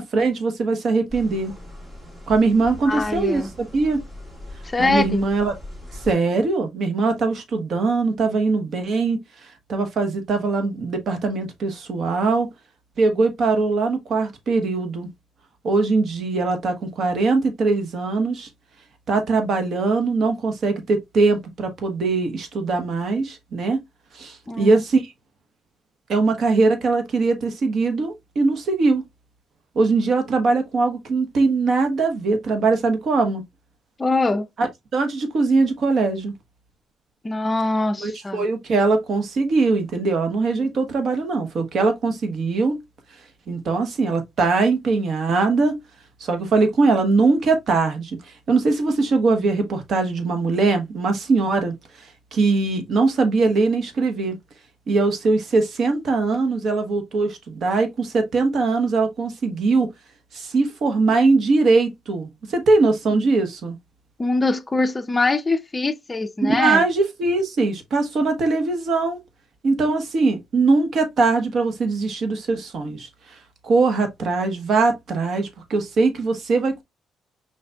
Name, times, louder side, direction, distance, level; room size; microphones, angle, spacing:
voice 1, 0.0-1.5 2.3-4.0 4.8-5.5 5.9-12.5 13.0-15.1 15.6-18.5 19.1-23.8 24.1-25.1 26.1-29.0 29.7-33.4 34.6-36.3 38.0-42.8 43.5-45.8 46.2-54.4 54.9-59.9 60.3-63.8 66.4-69.2 69.6-73.4 73.6-76.8, right 3 dB, 60° right, 1.2 m, -21 dB
sound 1, 1.1-6.1, left 1 dB, 20° right, 2.6 m, -39 dB
voice 2, 2.9-3.5 4.6-5.3 24.5-24.8 34.0-34.5 37.2-38.5 63.1-63.2 64.2-66.8, left 3 dB, 25° left, 0.5 m, -23 dB
5.0 x 3.9 x 2.3 m
cardioid pair, 90°, 0 cm